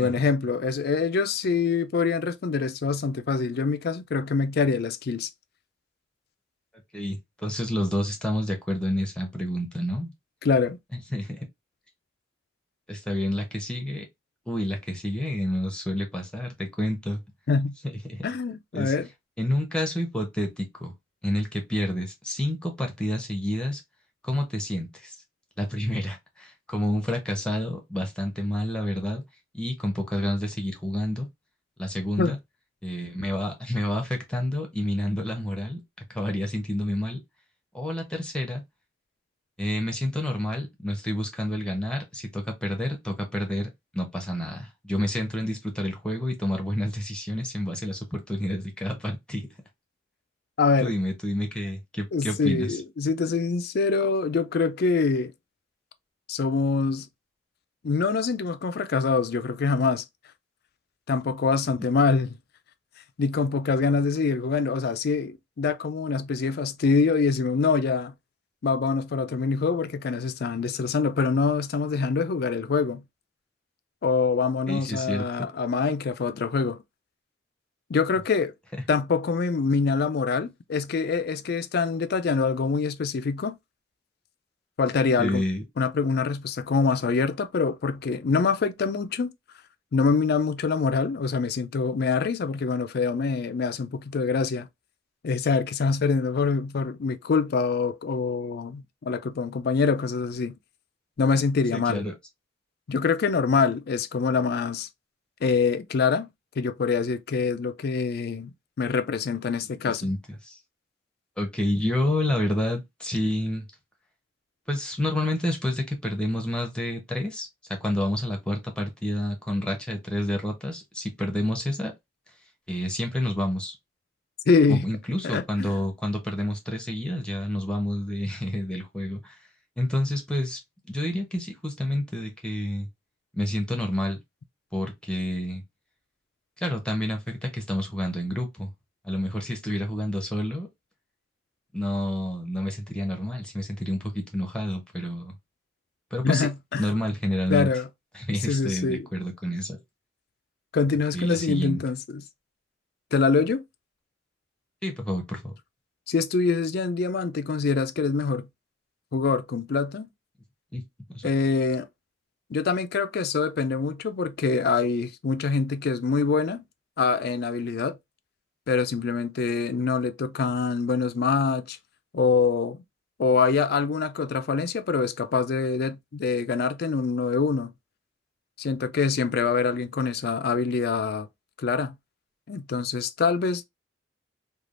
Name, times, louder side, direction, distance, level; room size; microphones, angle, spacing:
voice 1, 0.0-5.3 10.4-10.8 17.5-17.7 18.2-19.1 32.2-32.4 50.6-50.9 52.1-55.3 56.3-57.1 57.8-60.0 61.1-62.4 63.2-68.1 68.6-73.0 74.0-76.8 77.9-78.5 78.9-83.6 84.8-85.4 85.8-89.3 89.9-94.7 95.2-100.5 101.2-102.0 102.9-104.9 105.4-106.3 106.6-110.1 124.5-124.9 125.2-125.4 146.2-146.9 147.5-147.9 148.5-149.1 150.7-152.2 153.1-153.6 156.1-158.5 159.1-160.1 161.2-161.9 162.5-166.6 167.0-168.0 168.7-171.8 172.1-172.8 173.2-177.7 178.6-181.3 181.6-182.0 182.5-183.6, left 5 dB, 55° left, 0.4 m, -25 dB
voice 2, 6.9-10.1 11.1-11.5 12.9-14.1 14.5-17.2 18.0-18.2 18.7-18.9 19.4-20.9 21.2-23.8 24.2-25.2 25.6-29.2 29.5-31.3 31.8-32.4 32.8-35.8 36.1-37.2 37.7-38.6 39.6-49.5 50.8-52.8 74.7-75.5 85.2-85.6 101.7-102.1 109.9-110.6 111.4-113.6 114.7-121.9 122.7-123.7 124.7-129.4 129.8-130.6 130.9-132.9 133.3-134.2 134.7-135.6 136.6-138.7 139.0-140.7 141.7-145.3 146.1-146.5 146.8-147.7 148.1-149.8 151.1-151.8 154.8-155.5 160.7-160.8 161.1-161.3, left 1 dB, 5° left, 0.8 m, -29 dB
3.3 x 2.4 x 2.4 m
head